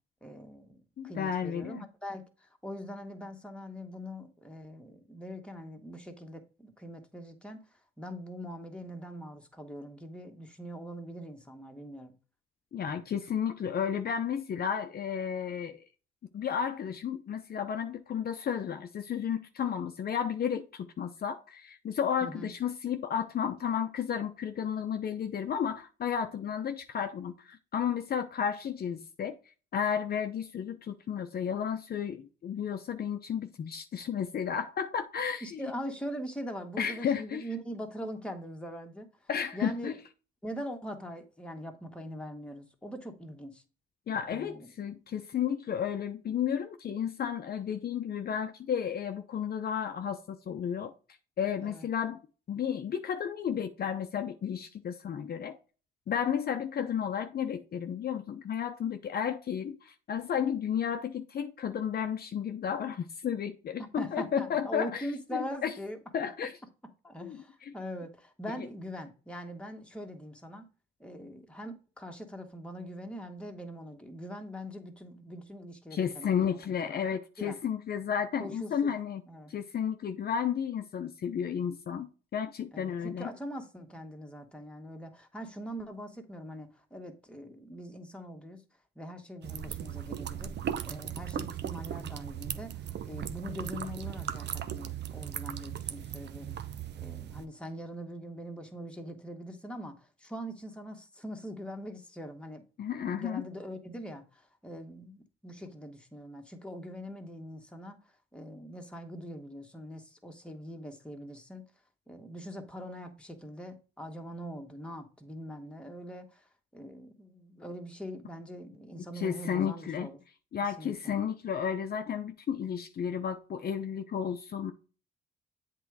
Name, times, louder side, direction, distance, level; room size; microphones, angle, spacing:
voice 1, 0.2-7.6 8.0-12.1 22.2-22.5 35.4-39.1 39.5-40.0 40.4-43.6 44.3-44.7 51.6-51.9 64.0-66.0 67.0-70.7 71.0-76.6 76.9-77.0 77.4-77.6 78.4-78.9 79.3-79.5 82.7-88.6 88.9-90.5 90.8-96.6 97.0-102.6 102.9-108.0 108.3-111.6 112.1-116.5 116.7-120.2 120.8-121.2, equal, 5° left, 1.6 m, -42 dB
voice 2, 1.0-1.8 12.7-15.8 16.3-29.4 29.7-35.7 36.8-37.5 39.3-39.9 44.1-50.9 51.4-52.2 52.5-55.6 56.1-65.1 65.3-65.7 66.1-66.5 67.2-67.7 75.9-79.2 79.5-83.3 102.8-103.4 119.1-120.1 120.5-124.7, left 8 dB, 50° left, 0.7 m, -32 dB
sound 1, 89.4-97.5, right 9 dB, 60° right, 0.8 m, -38 dB
7.9 x 3.8 x 4.7 m
cardioid pair, 90°, 20 cm